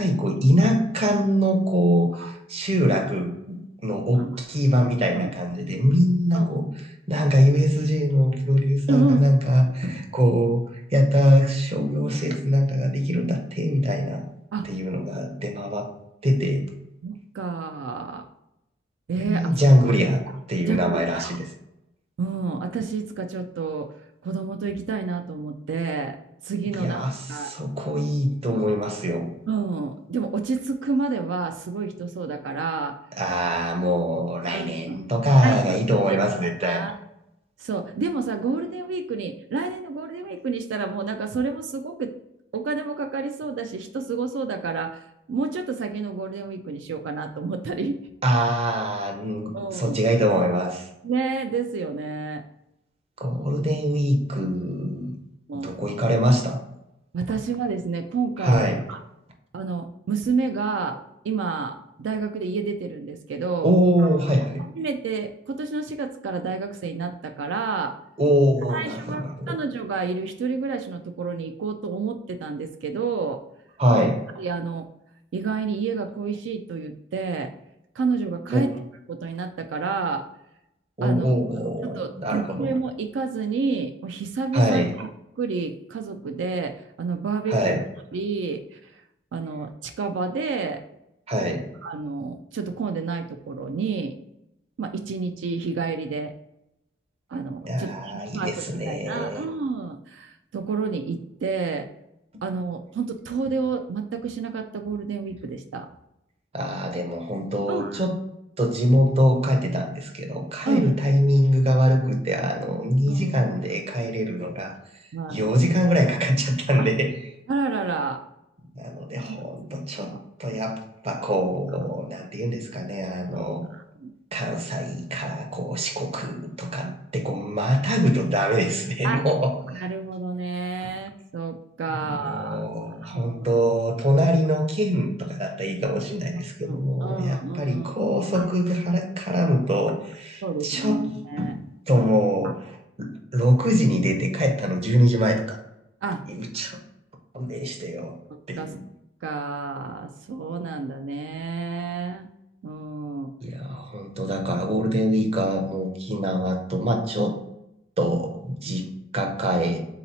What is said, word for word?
ぱりこう田舎のこう集落の大きい版みたいな感じで、みんなこう、なんか ユーエスジェー のプロデューサーがなんか、こう、やった商業施設なんかができるんだって、みたいなっていうのが出回ってて、か。えー、あ、ジャングリアっていう名前ジャングリア。らしいです。うん、私いつかちょっと子供と行きたいなと思って、次のなんいや、か、そこいいと思いますよ。うん、うん、でも落ち着くまではすごい人そうだから、ああ、もう来うん、年とか来がいいと思い年ます、絶対。かな。そう。でもさ、ゴールデンウィークに、来年のゴールデンウィークにしたらもうなんかそれもすごくお金もかかりそうだし、人すごそうだから、もうちょっと先のゴールデンウィークにしようかなと思ったり。ああ、うんそっちがいいと思います。うん。ね、ですよね。ゴールデンウィーク、どこ行かれました？私はですね、今回は、はい。あの、娘が今、大学で家出てるんですけど、おー、はいはい。初めて今年のしがつから大学生になったから、おー、最初なるほど、なるほど。は彼女がいる一人暮らしのところに行こうと思ってたんですけど、やっぱい。りあの、意外に家が恋しいと言って、彼女が帰ってくるお、ことになったから、おあの、ちょっとー、なるほど。どこへも行かずに、もう久々にゆはい。っくり家族であのバーベキューしはい。たり、あの近場ではい。あのちょっと混んでないところに、まあ、一日日帰りであいのちょっとテーやー、いいマパークですみたいな、ね。うん、ところに行って、あの本当遠出を全くしなかったゴールデンウィークでした。ああ、でも本当、ちょっと地元帰ってたんですけど、うん、帰るタイミングが悪くて、あの、2うん、時間で帰れるのがはい。よじかんぐらいかかっちゃったんで、あららら。なので、ほんとちょっとやっぱこう、なんて言うんですかね、あの、関西からこう四国とかってこう、またぐとダメですね、あ、もなるほどね。そっう。か。もう、本当隣の県とかだったらいいかもしれないですけどうんうも、やっぱりんうん。高速で絡むと、そうですちょっね。ともう、ろくじに出て帰ったのじゅうにじまえとか、あ、ちょっと勘弁してよそっかそっっていう。か。そうなんだね。うん。いやー、本当だからゴールデンウィークはもう沖縄と、まあちょっと実家帰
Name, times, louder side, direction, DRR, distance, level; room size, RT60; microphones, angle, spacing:
voice 1, 0.0-6.6 7.1-10.6 10.9-14.3 14.6-15.9 16.2-16.7 19.2-20.2 20.5-21.4 26.7-29.3 33.2-36.8 48.2-50.9 53.2-55.2 55.6-56.6 58.4-58.8 63.6-64.6 68.2-69.6 73.8-74.2 78.5-78.7 81.0-82.7 84.5-84.9 87.5-87.8 91.3-91.7 97.6-99.4 106.5-108.1 108.6-114.7 115.3-117.1 118.7-120.1 120.4-123.6 124.3-129.8 132.0-141.6 141.9-142.7 143.0-145.6 146.3-146.8 147.3-148.2 148.5-148.8 153.4-157.3 158.0-158.9 159.1-159.9, equal, 30° right, 3 dB, 0.6 m, -23 dB
voice 2, 8.9-9.4 14.5-14.7 17.0-18.2 19.1-20.1 20.6-21.3 22.2-23.9 24.2-26.2 26.4-27.0 27.3-27.5 29.5-32.9 34.5-35.0 35.4-35.8 36.1-36.2 36.6-36.9 37.6-42.1 42.5-48.0 49.5-50.0 51.0-52.4 55.5-55.7 57.1-59.0 59.5-61.0 61.2-63.7 64.0-64.1 64.7-67.9 68.7-73.4 74.4-74.9 75.3-77.5 78.0-78.7 79.1-80.2 81.0-81.3 81.8-85.1 85.4-87.8 88.1-89.0 89.3-90.8 91.8-94.2 94.8-96.3 97.3-101.9 102.4-105.9 107.7-108.0 110.6-110.9 113.1-113.3 115.1-115.5 116.8-116.9 117.5-118.2 119.3-119.4 119.7-119.8 120.0-120.2 123.3-124.1 126.8-126.9 129.0-129.3 129.7-132.6 133.0-133.5 136.6-137.9 138.3-138.4 140.4-141.5 142.4-142.5 146.0-146.2 148.6-148.8 149.2-152.3 152.6-153.3 158.7-158.8, right 4 dB, 75° right, 6 dB, 0.3 m, -29 dB
3.8 x 2.9 x 4.0 m, 0.83 s
head